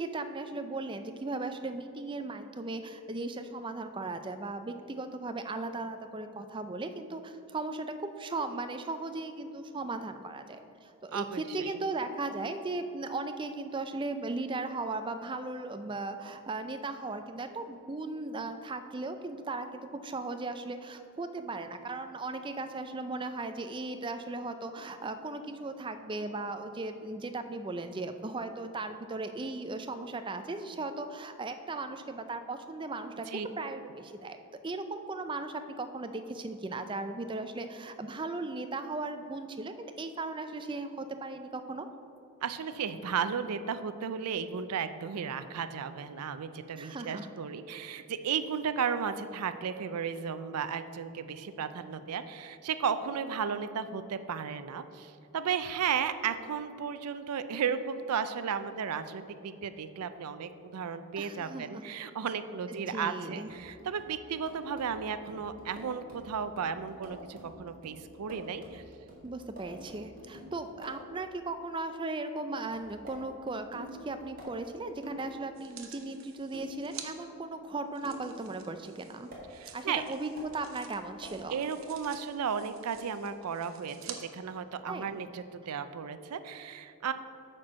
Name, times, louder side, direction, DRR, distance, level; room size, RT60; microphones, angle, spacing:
voice 1, 0.0-33.3 33.6-34.4 34.6-41.9 46.7-47.3 61.2-61.8 62.9-63.5 69.2-79.3 79.7-81.6 84.9-85.2, right 2 dB, 20° right, 8 dB, 0.4 m, -37 dB
voice 2, 11.1-11.8 33.3-33.5 42.4-68.8 79.5-80.0 81.5-87.1, right 7 dB, 90° right, 11 dB, 0.4 m, -34 dB
sound 1, 63.5-71.1 72.7-75.4 76.5-76.8 78.0-78.3 79.3-79.5 80.4-80.6 81.2-81.5, equal, 40° right, 1.6 m, -48 dB
sound 2, 75.6-77.1 77.9-84.2 84.9-85.0, right 8 dB, 65° right, 0.8 m, -49 dB
8.8 x 4.5 x 6.1 m, 2.8 s
head